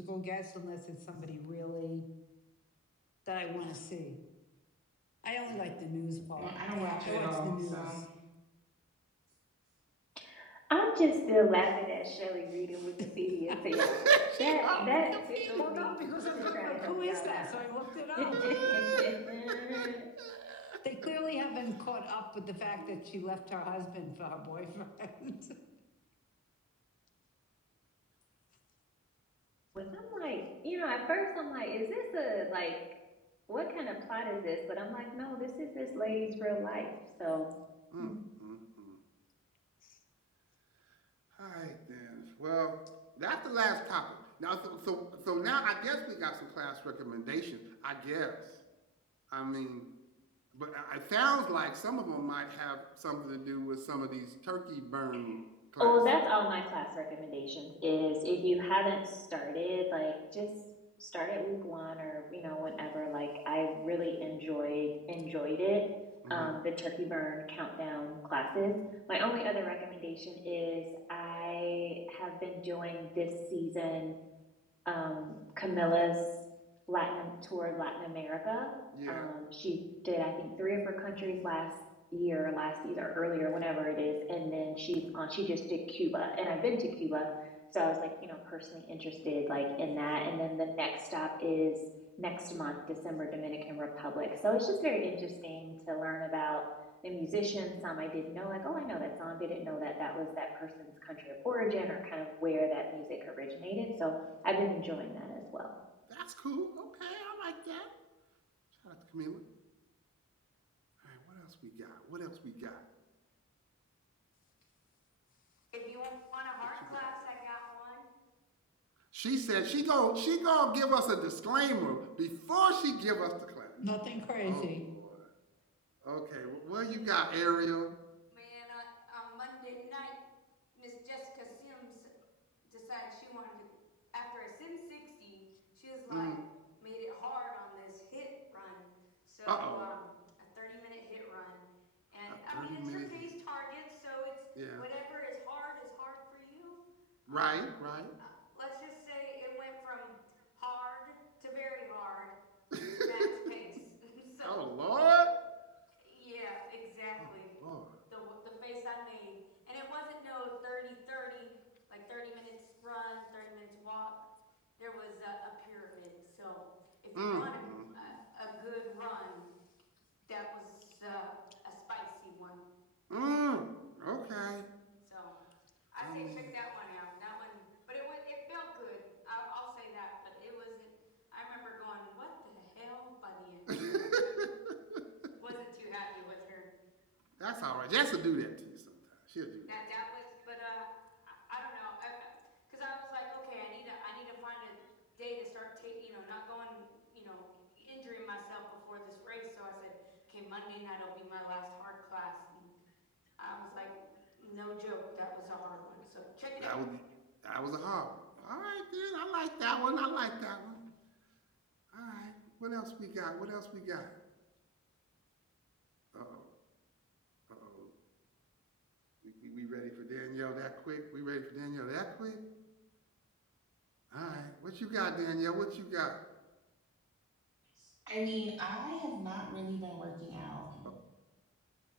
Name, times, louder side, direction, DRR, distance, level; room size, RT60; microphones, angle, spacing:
voice 1, 0.0-2.0 3.3-4.2 5.2-8.0 13.0-13.1 13.5-13.6 15.6-18.7 20.8-25.3 123.8-124.8, left 2 dB, 40° left, 7 dB, 0.7 m, -39 dB
voice 2, 6.2-8.0 12.5-12.9 227.7-230.9, right 1 dB, 15° right, -4 dB, 1.2 m, -40 dB
voice 3, 10.2-14.0 14.4-15.9 16.5-17.5 18.2-20.0 29.7-32.7 33.5-36.9 37.2-37.5 38.0-38.2 55.1-55.4 55.8-60.5 61.0-65.8 66.3-68.7 69.1-74.1 74.8-76.1 76.9-78.7 79.1-79.8 80.0-81.7 82.1-87.3 87.7-91.8 92.2-96.6 97.0-104.1 104.4-105.7, equal, 5° left, -1 dB, 1.6 m, -35 dB
voice 4, 13.7-15.0 15.4-15.6 16.2-16.5 18.3-19.1 19.5-20.8 22.8-23.0 37.9-38.1 38.4-39.0 41.4-42.7 43.2-48.4 49.3-49.8 50.5-55.4 55.7-55.9 66.2-66.5 78.9-79.3 106.1-107.9 108.8-109.4 111.0-112.8 119.1-123.7 124.5-125.1 126.0-127.9 136.1-136.4 139.5-139.8 142.3-143.1 144.6-144.8 147.3-148.1 152.7-153.3 154.4-155.3 157.6-157.9 167.2-167.8 173.1-173.7 174.0-174.6 176.1-176.3 183.7-185.0 187.4-188.8 189.3-189.7 206.6-206.9 207.4-210.8 211.9-212.3 212.6-214.1 216.1-216.5 217.5-217.9 219.2-222.4 224.1-226.2 230.8-230.9, right 5 dB, 85° right, 6 dB, 0.6 m, -35 dB
voice 5, 115.7-118.1 126.3-127.1 128.3-130.1 130.7-132.1 132.7-133.6 134.1-135.4 135.7-136.4 136.8-138.9 139.3-140.1 140.5-141.6 142.1-144.3 144.8-146.8 147.3-147.6 148.2-148.3 148.5-150.2 150.6-152.4 152.9-153.7 154.0-154.8 156.0-157.6 158.1-159.4 159.7-161.5 161.9-162.5 162.8-164.1 164.8-166.6 167.0-169.4 170.3-171.3 171.6-172.6 174.2-174.4 175.1-175.4 175.9-180.9 181.3-184.0 185.4-186.7 189.7-190.9 191.3-192.3 192.7-194.8 195.2-196.9 197.1-197.4 197.7-199.9 200.3-202.7 203.4-204.1 204.4-206.7, left 1 dB, 80° left, -3 dB, 3.0 m, -46 dB
14.0 x 9.0 x 2.8 m, 1.1 s
head